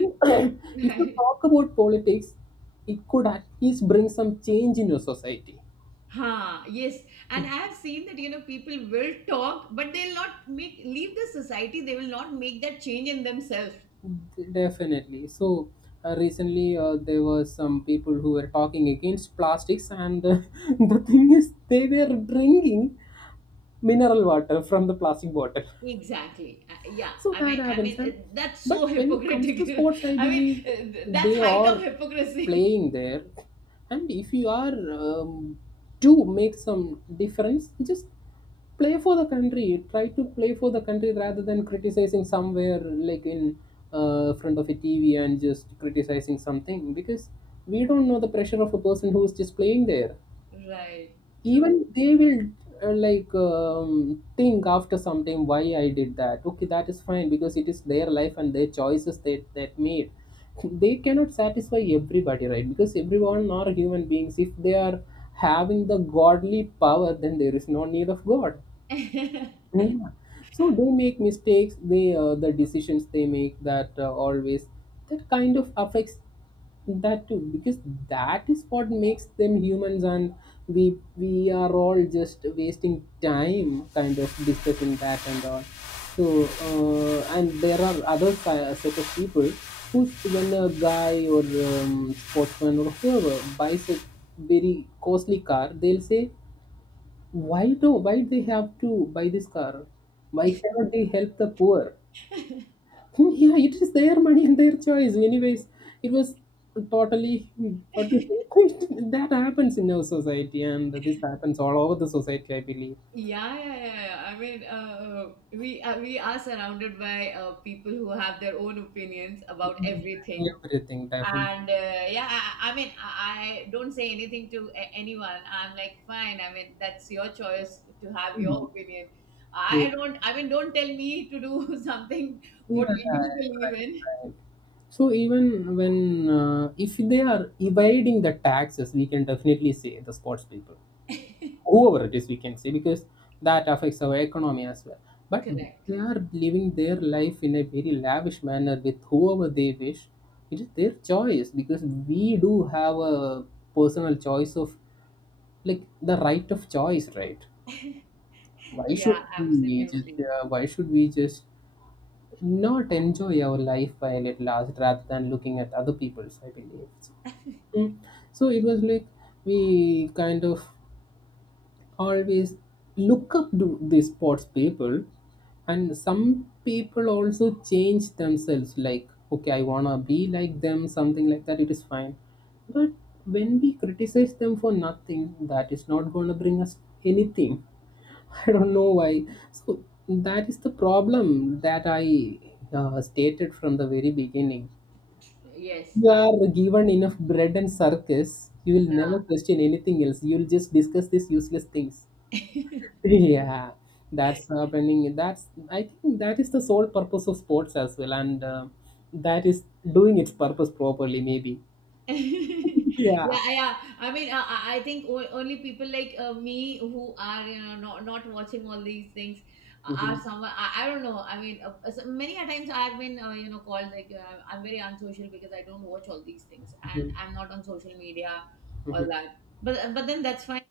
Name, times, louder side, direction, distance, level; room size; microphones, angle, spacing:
voice 1, 0.0-0.9 1.2-2.3 2.9-5.4 7.4-7.5 14.0-15.6 16.0-23.3 23.8-25.7 27.2-28.1 28.7-29.5 29.8-30.6 31.1-31.8 32.5-33.2 33.9-35.5 36.0-38.0 38.8-43.5 43.9-47.2 47.7-50.2 51.4-60.1 60.6-65.0 65.4-68.6 69.7-74.6 75.1-76.1 76.9-80.3 80.7-85.6 86.2-89.5 89.9-94.0 94.4-96.3 97.3-99.8 100.3-101.9 103.1-106.3 106.8-112.9 120.4-121.5 128.4-128.6 129.7-129.9 132.7-133.7 134.0-134.3 135.0-140.6 141.7-143.0 143.4-145.0 145.3-145.6 145.9-149.9 150.5-153.4 153.8-154.7 155.6-157.3 158.7-161.4 162.4-166.9 167.7-169.0 169.5-170.7 172.0-172.6 173.0-175.0 175.7-179.0 179.3-182.1 182.7-182.9 183.3-186.7 187.0-187.6 188.1-189.8 190.1-192.4 192.7-194.7 196.0-198.3 198.7-201.9 203.0-203.7 204.1-208.7 209.1-209.6 209.8-211.6 213.0-213.4 219.9-220.2 226.9-227.1 228.9-229.0, left 2 dB, 10° left, 0.4 m, -23 dB
voice 2, 0.7-1.2 6.1-13.8 25.8-32.6 50.5-51.1 51.5-51.8 68.9-69.9 70.6-70.7 100.5-100.6 102.2-102.7 107.9-108.3 111.0-111.2 113.1-120.5 121.2-129.1 129.5-134.0 141.1-141.6 145.5-145.7 157.7-158.0 158.3-160.2 167.2-167.6 195.2-196.2 198.9-199.2 202.3-202.9 204.2-204.4 212.1-228.5 228.9-230.6, right 7 dB, 40° right, 0.5 m, -32 dB
sound 1, 83.7-94.4, left 9 dB, 85° left, 0.7 m, -39 dB
3.8 x 2.4 x 3.1 m
supercardioid pair, 50°, 41 cm